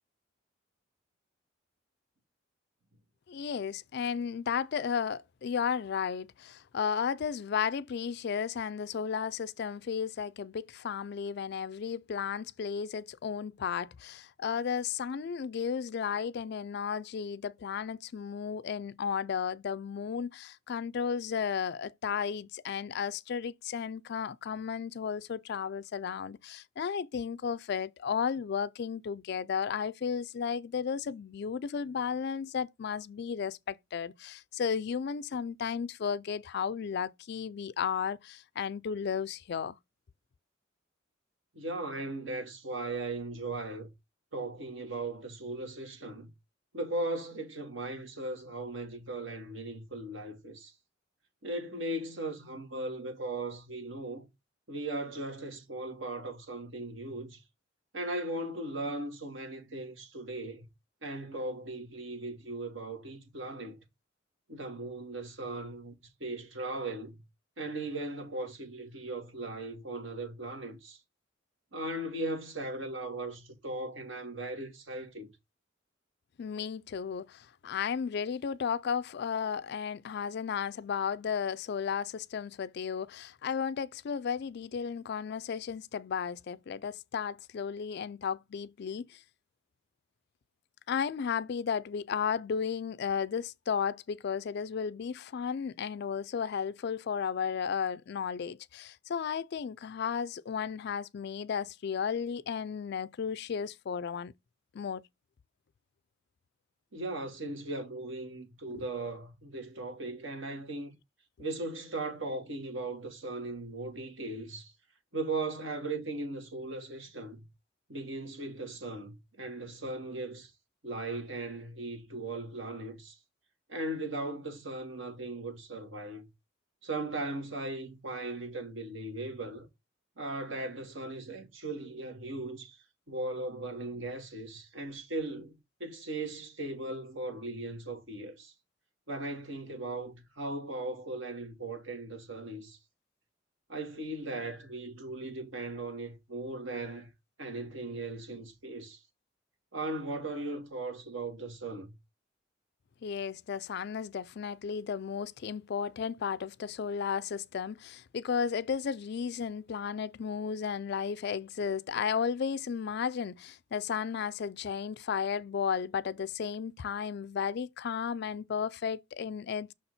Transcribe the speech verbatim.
Yes, and that uh, you are right. Uh, Earth is very precious, and the solar system feels like a big family when every plant plays its own part. Uh, the sun gives light and energy. The planets move in order. The moon controls the tides, and asteroids and co- comets also travels around. When I think of it all working together, I feels like there is a beautiful balance that must be respected. So humans sometimes forget how lucky we are and to live here. Yeah, and that's why I enjoy talking about the solar system because it reminds us how magical and meaningful life is. It makes us humble because we know we are just a small part of something huge. And I want to learn so many things today and talk deeply with you about each planet, the moon, the sun, space travel, and even the possibility of life on other planets. And we have several hours to talk, and I'm very excited. Me too. I'm ready to talk of uh, and has and ask about the solar systems with you. I want to explore very detailed conversation step by step. Let us start slowly and talk deeply. I'm happy that we are doing uh, this thoughts because it is will be fun and also helpful for our uh, knowledge. So I think has one has made us really and uh, crucial for one more. Yeah, since we are moving to the this topic, and I think we should start talking about the sun in more details because everything in the solar system begins with the sun, and the sun gives light and heat to all planets. And without the sun, nothing would survive. Sometimes I find it unbelievable uh, that the sun is actually a huge ball of burning gases, and still it stays stable for billions of years. When I think about how powerful and important the sun is, I feel that we truly depend on it more than anything else in space. And what are your thoughts about the sun? Yes, the sun is definitely the most important part of the solar system because it is the reason planet moves and life exists. I always imagine the sun as a giant fireball, but at the same time very calm and perfect in its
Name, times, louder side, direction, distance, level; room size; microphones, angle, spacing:
voice 1, 3.3-39.8 76.4-89.2 90.9-104.3 104.7-105.0 108.7-108.8 153.0-169.7, left 7 dB, 55° left, 0.4 m, -34 dB
voice 2, 41.5-43.9 44.3-46.3 46.7-50.7 51.4-54.3 54.7-57.4 57.9-60.7 61.0-63.8 64.5-65.9 66.2-67.2 67.6-71.0 71.7-75.3 106.9-111.0 111.4-114.7 115.1-117.4 117.9-120.5 120.8-123.2 123.7-126.3 126.8-129.7 130.2-138.5 139.1-142.8 143.7-147.1 147.4-149.0 149.7-151.9, right 2 dB, 70° right, 2.2 m, -38 dB
6.2 x 4.3 x 4.1 m
head